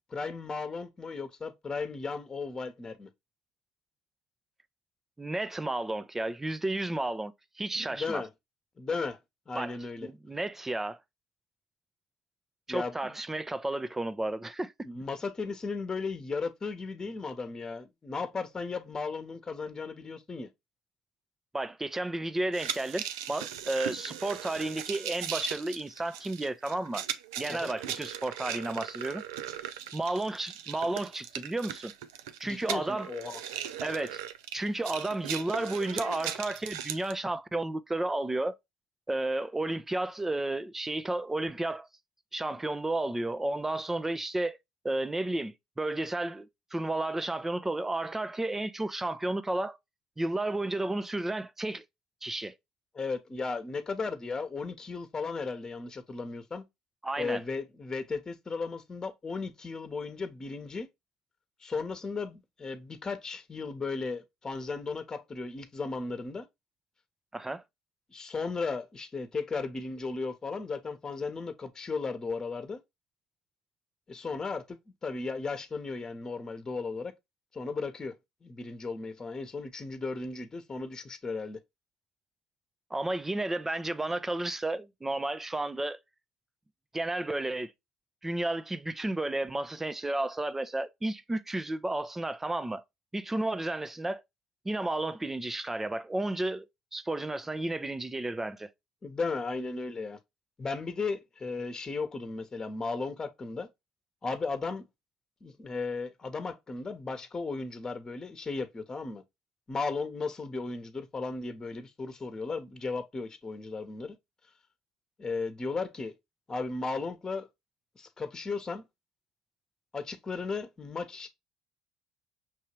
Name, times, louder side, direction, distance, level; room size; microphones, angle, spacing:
voice 1, 0.1-3.1 7.7-8.3 8.8-9.2 9.5-10.1 12.7-13.1 14.8-20.5 27.5-27.7 32.4-33.4 52.9-56.6 57.2-60.9 61.6-66.5 68.1-72.8 74.1-77.1 77.5-78.1 78.4-81.6 99.0-100.2 100.6-103.7 104.2-104.8 105.4-109.2 109.7-114.2 115.2-116.1 116.5-117.5 118.0-118.8 119.9-121.3, left 4 dB, 30° left, 1.1 m, -35 dB
voice 2, 5.2-7.3 7.6-8.2 9.6-9.8 10.0-11.0 12.7-14.7 21.5-27.0 27.4-29.2 29.9-31.9 32.4-33.1 33.8-34.2 34.5-38.6 39.1-41.9 42.3-44.6 44.8-49.8 50.2-51.8 52.2-52.5 57.0-57.4 67.3-67.6 82.9-86.0 86.9-87.7 88.2-92.8 93.1-94.2 94.6-96.7 96.9-98.7, right 2 dB, 15° right, 0.7 m, -32 dB
sound 1, 22.5-37.1, right 10 dB, 85° right, 0.5 m, -38 dB
6.1 x 2.8 x 3.1 m
hypercardioid pair, 65°, 2 cm